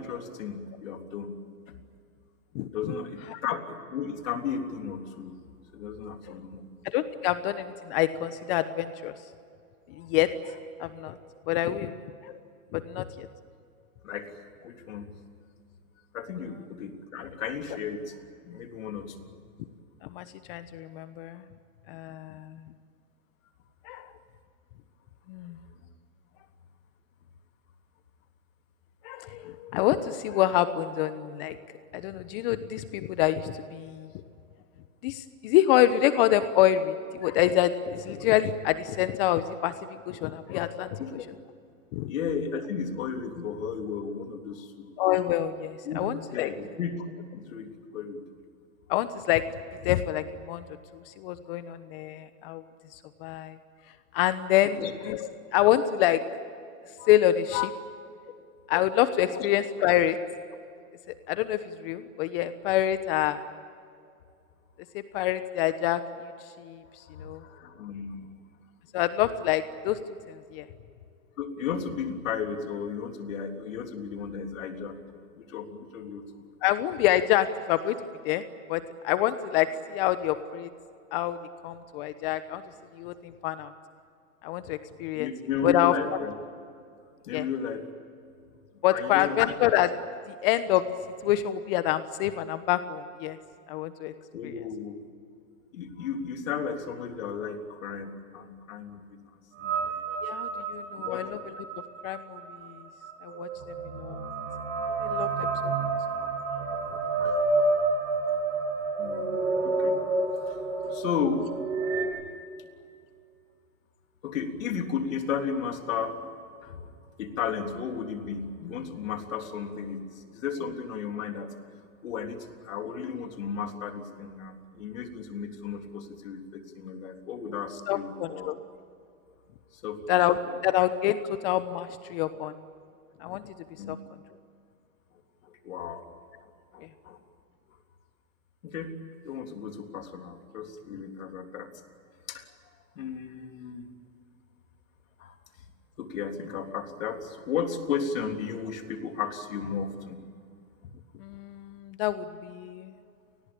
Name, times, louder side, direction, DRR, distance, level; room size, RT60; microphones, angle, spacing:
voice 1, 0.0-1.4 1.7-1.8 2.7-5.3 5.7-6.7 9.9-10.1 11.6-11.9 14.0-14.3 14.6-15.1 16.1-18.2 18.4-19.3 41.0-41.2 42.0-44.9 45.9-46.0 46.3-47.1 47.3-48.2 54.6-54.9 57.0-57.1 59.3-59.5 67.1-68.3 71.4-76.3 85.1-86.3 87.2-87.9 88.9-89.4 94.3-95.0 95.7-99.2 99.6-100.2 101.0-101.2 103.3-103.7 104.2-104.6 104.9-105.3 106.2-107.7 109.0-109.4 109.6-110.0 110.5-110.6 110.8-111.5 114.2-116.3 116.6-116.9 117.2-121.6 122.0-128.5 129.7-130.7 133.7-134.0 135.4-137.2 138.6-138.9 139.2-141.7 142.3-142.5 143.0-143.9 145.2-145.4 146.0-150.3, left 6 dB, 65° left, 5 dB, 3.6 m, -34 dB
voice 2, 6.8-9.1 10.0-11.1 11.5-12.0 12.2-12.4 12.7-13.3 20.0-21.4 21.9-22.6 23.8-24.1 25.3-25.6 29.0-31.6 31.9-34.1 35.0-39.7 40.1-41.0 41.9-42.1 45.0-46.5 48.9-49.4 49.8-50.6 51.1-52.6 53.2-53.6 54.1-56.2 57.1-57.7 58.7-60.2 61.3-63.4 65.1-66.0 66.6-66.8 67.2-67.4 68.9-70.0 70.3-70.7 76.6-78.0 78.2-78.4 78.7-80.7 81.1-81.4 81.6-82.6 83.0-83.7 84.4-85.3 85.6-85.9 87.3-87.4 88.8-89.9 90.4-90.8 91.2-93.4 93.7-94.1 94.4-94.5 100.2-101.3 102.0-102.4 103.2-103.5 104.0-104.3 105.0-105.7 127.9-128.6 130.1-132.5 133.2-133.5 133.9-134.0 151.2-152.9, left 13 dB, 40° left, 12 dB, 1.2 m, -26 dB
sound 1, 99.6-112.1, right 3 dB, 55° right, 7.7 m, -29 dB
29.0 x 20.0 x 8.8 m, 2.4 s
hypercardioid pair, 140°, 42 cm